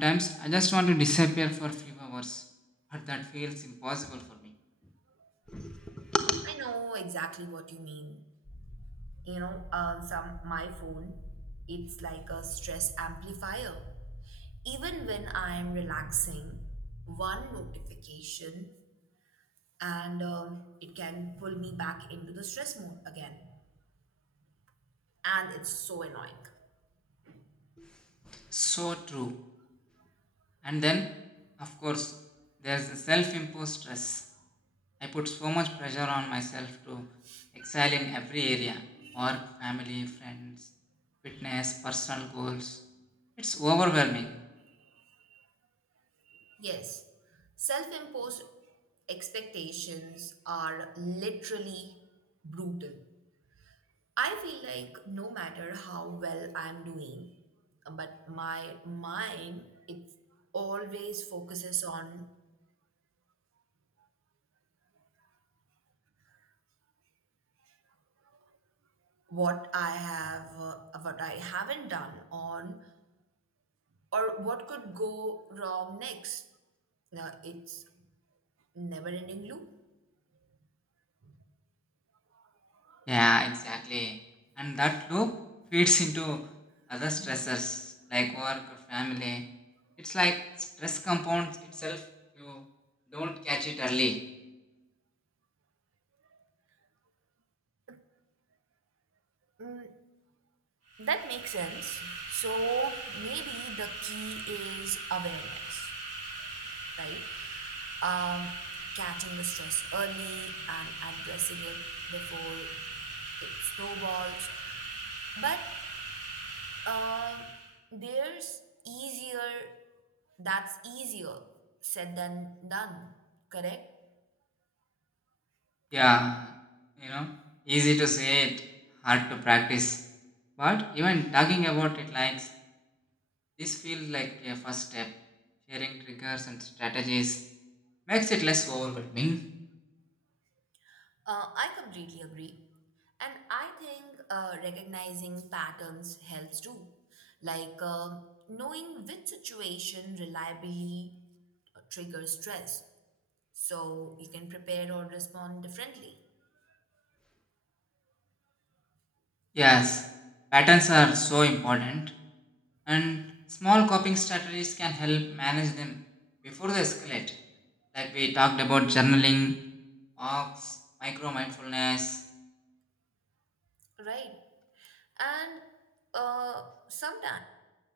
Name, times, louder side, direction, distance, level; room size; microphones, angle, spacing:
voice 1, 0.0-2.4 2.9-4.2 5.5-6.5 28.5-29.3 30.6-31.1 31.6-32.1 32.6-34.2 35.0-37.0 37.7-38.8 39.1-40.5 41.2-42.8 43.4-44.4 83.1-84.2 84.6-85.3 85.7-86.4 86.9-89.4 90.0-92.0 92.4-92.6 93.1-94.2 125.9-126.5 127.0-127.3 127.7-128.5 129.0-130.0 130.6-132.5 133.6-135.1 135.7-137.4 138.1-139.4 159.6-160.0 160.5-162.1 162.9-163.2 163.6-166.0 166.4-167.4 167.9-169.6 170.2-172.2, left 1 dB, 5° left, 0.4 m, -28 dB
voice 2, 6.4-8.2 9.2-11.2 11.7-13.9 14.3-16.6 17.1-18.7 19.8-23.6 25.2-26.5 27.3-27.4 34.0-34.1 37.2-37.8 38.9-39.4 40.1-40.2 44.9-45.0 45.3-45.5 46.3-47.0 47.3-48.5 49.1-52.0 52.4-53.0 53.7-53.8 54.2-57.3 57.9-60.1 60.5-62.3 69.3-72.9 74.1-76.4 77.1-77.8 78.7-79.7 81.2-81.3 82.3-82.5 82.8-83.1 87.2-87.4 97.9-98.0 99.6-100.0 101.0-105.9 106.4-106.5 107.0-108.6 108.9-112.7 113.4-114.9 115.4-115.8 116.9-117.6 117.9-118.6 118.8-119.8 120.4-121.5 121.8-123.1 123.5-123.9 140.9-142.6 143.2-151.1 151.7-152.8 153.6-156.2 174.0-174.4 174.8-175.7 176.1-177.4, right 5 dB, 65° right, 0.5 m, -37 dB
sound 1, 8.4-17.9, equal, 55° left, 1.2 m, -45 dB
sound 2, 100.9-117.7, right 3 dB, 35° right, 1.8 m, -40 dB
9.0 x 7.0 x 6.9 m
head